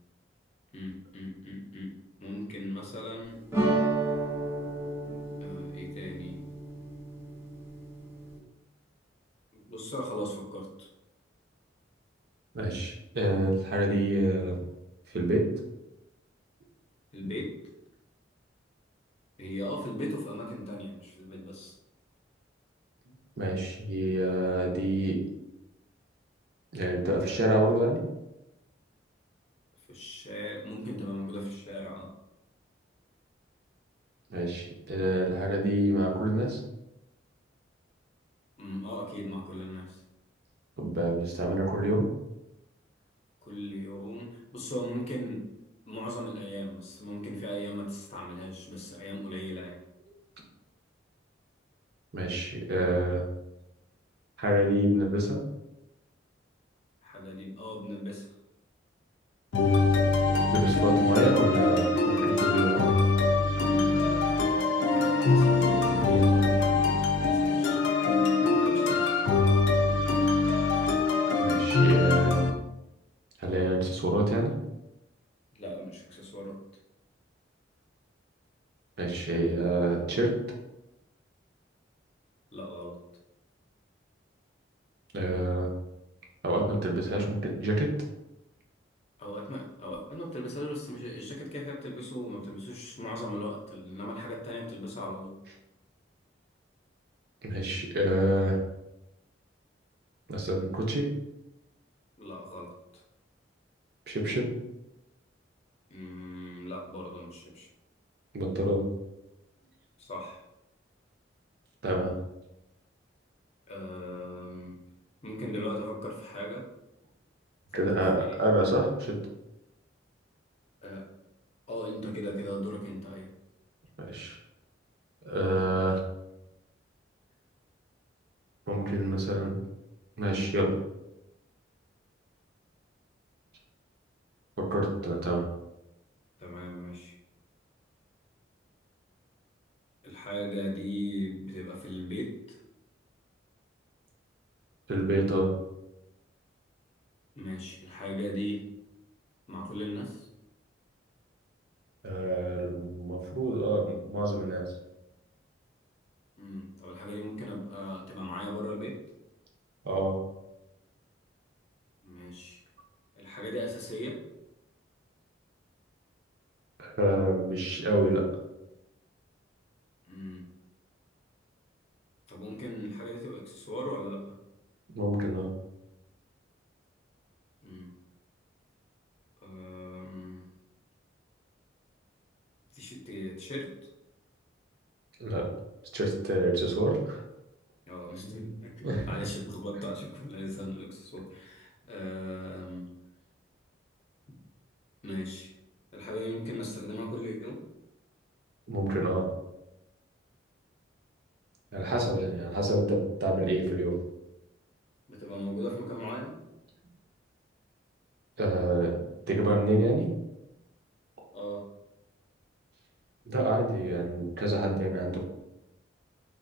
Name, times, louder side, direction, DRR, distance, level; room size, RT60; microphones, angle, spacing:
voice 1, 0.7-3.4 5.4-6.4 9.5-10.9 17.1-17.6 19.4-21.7 29.9-32.1 38.6-40.0 43.4-45.5 45.9-49.8 57.0-58.3 63.7-64.3 64.9-67.8 68.5-69.1 75.5-76.6 82.5-83.0 89.2-95.3 102.2-103.0 105.9-107.7 110.0-110.4 113.7-114.8 115.2-116.6 117.7-118.4 120.8-121.1 121.7-123.3 136.4-137.1 140.0-142.3 147.3-148.7 149.5-150.3 156.4-159.0 162.0-162.6 163.2-164.2 170.1-170.4 172.3-174.3 177.6-177.9 179.4-180.4 182.7-183.7 187.9-192.8 194.3-194.4 195.0-195.5 195.9-197.6 201.9-202.2 205.1-206.3 211.3-211.6, equal, 35° left, -1 dB, 0.6 m, -38 dB
sound 1, 3.5-8.4, right 2 dB, 15° right, 0.6 m, -32 dB
voice 2, 12.5-14.6 15.1-15.4 23.4-25.2 26.7-28.0 34.3-36.6 40.8-42.1 52.1-53.2 54.4-55.4 60.3-62.9 71.4-72.4 73.4-74.5 79.0-80.3 85.1-85.7 86.4-87.9 97.4-98.6 100.3-101.1 104.1-104.5 108.3-108.8 111.8-112.1 117.7-119.2 124.0-124.4 125.2-126.0 128.7-129.6 130.2-130.7 134.7-135.4 144.9-145.5 152.0-154.6 159.8-160.1 166.8-168.2 174.9-175.5 185.2-185.4 185.9-187.2 188.8-189.2 195.1-195.2 198.7-199.3 201.7-203.9 208.4-208.9 209.3-210.1 213.3-215.2, right 1 dB, 60° right, 0 dB, 0.6 m, -27 dB
sound 2, 59.5-72.5, left 3 dB, 75° left, 0.4 m, -24 dB
3.4 x 2.5 x 2.5 m, 0.90 s
head